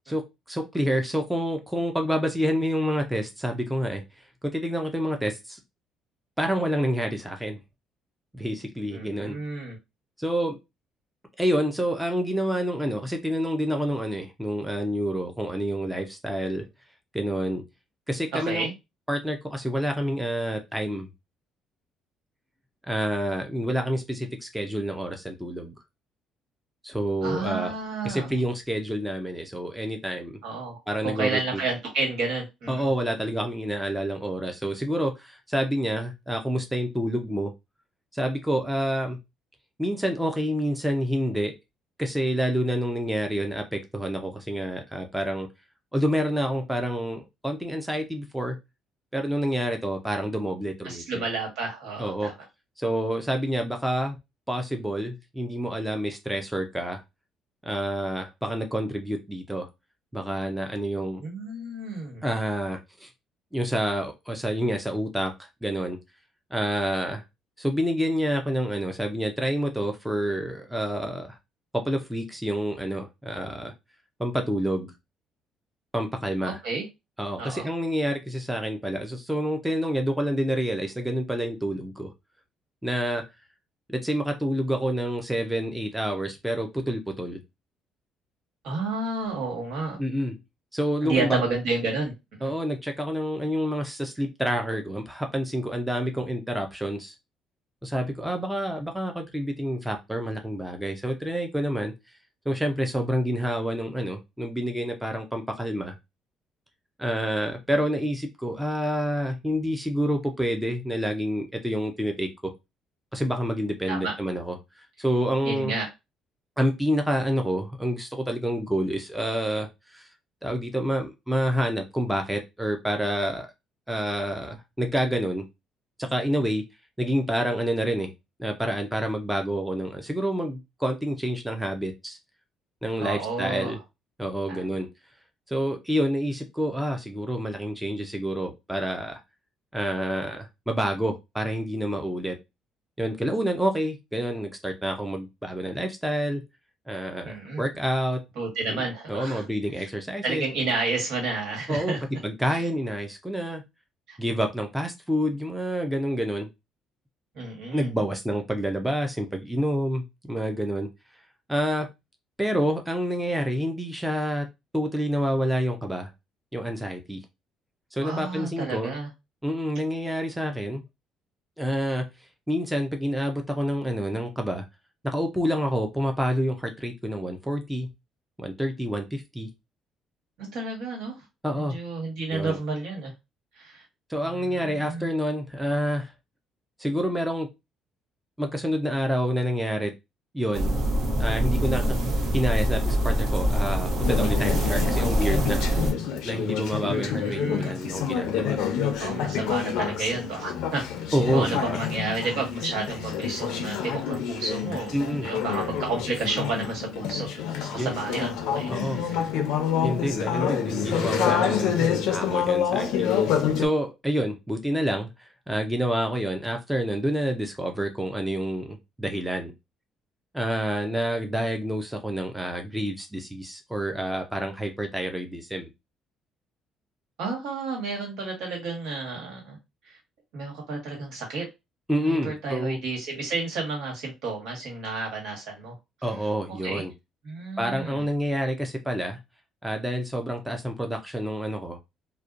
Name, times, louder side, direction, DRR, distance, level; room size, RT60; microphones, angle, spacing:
voice 1, 0.1-4.0 4.4-5.6 6.4-7.6 8.3-9.4 10.2-10.6 11.4-16.7 17.1-17.6 18.1-18.7 19.1-21.1 22.9-25.7 26.8-27.7 28.0-30.4 30.9-31.6 32.7-37.5 38.1-39.2 39.8-41.6 42.0-45.5 45.9-48.6 49.1-51.2 52.0-52.3 52.8-54.2 54.5-57.0 57.6-59.7 60.1-61.2 62.2-63.1 63.5-66.0 66.5-67.2 67.6-71.4 71.7-73.7 74.2-74.9 75.9-76.6 77.2-82.1 82.8-83.3 83.9-87.4 90.0-90.4 90.7-91.4 92.4-97.1 97.8-101.9 102.5-106.0 107.0-112.5 113.1-114.6 115.0-115.7 116.6-120.1 120.4-123.5 123.9-125.4 126.0-126.7 127.0-128.1 128.4-132.2 132.8-133.8 134.2-134.9 135.5-139.2 139.7-142.4 143.0-146.4 146.9-148.2 148.7-148.8 149.1-150.4 151.7-152.0 152.2-153.6 154.2-156.5 157.7-160.9 161.5-161.9 162.4-164.5 164.7-166.1 166.5-167.2 167.9-168.9 169.4-170.8 171.6-172.1 172.5-174.7 175.0-177.9 178.4-179.5 181.4-181.8 182.3-182.6 184.1-186.1 186.8-187.5 188.4-189.9 190.3-190.7 191.2-192.0 192.3-195.6 196.2-198.6 201.1-201.8 204.9-205.3 207.8-207.9 208.7-209.0 209.8-219.5 220.3-225.7 231.9-232.8 236.0-236.9 237.6-239.2 239.6-241.8, equal, 5° right, 4 dB, 0.4 m, -28 dB
voice 2, 8.9-9.8 18.3-18.7 27.2-28.3 30.4-32.9 50.8-52.3 61.2-62.2 76.4-76.8 77.4-77.7 88.6-90.0 91.0-92.5 113.9-114.1 115.4-115.9 133.0-133.8 134.5-134.6 147.2-147.6 148.3-149.4 149.7-149.9 150.2-152.0 152.5-152.6 154.1-154.2 157.3-157.9 168.0-169.1 180.4-181.2 181.5-183.1 183.6-183.8 184.2-185.1 196.9-197.8 199.0-200.9 201.3-205.0 205.2-207.3 207.6-209.3 227.2-229.6 229.9-230.0 230.3-231.5 232.1-235.8 236.6-236.8 237.2-238.0, right 3 dB, 85° right, 0 dB, 1.4 m, -31 dB
sound 1, 190.5-195.9, equal, 65° right, 0.8 m, -24 dB
Conversation / Chatter, 194.0-213.7, left 8 dB, 90° left, 0.5 m, -28 dB
2.6 x 2.1 x 2.4 m, 0.22 s
cardioid pair, 130°, 0 cm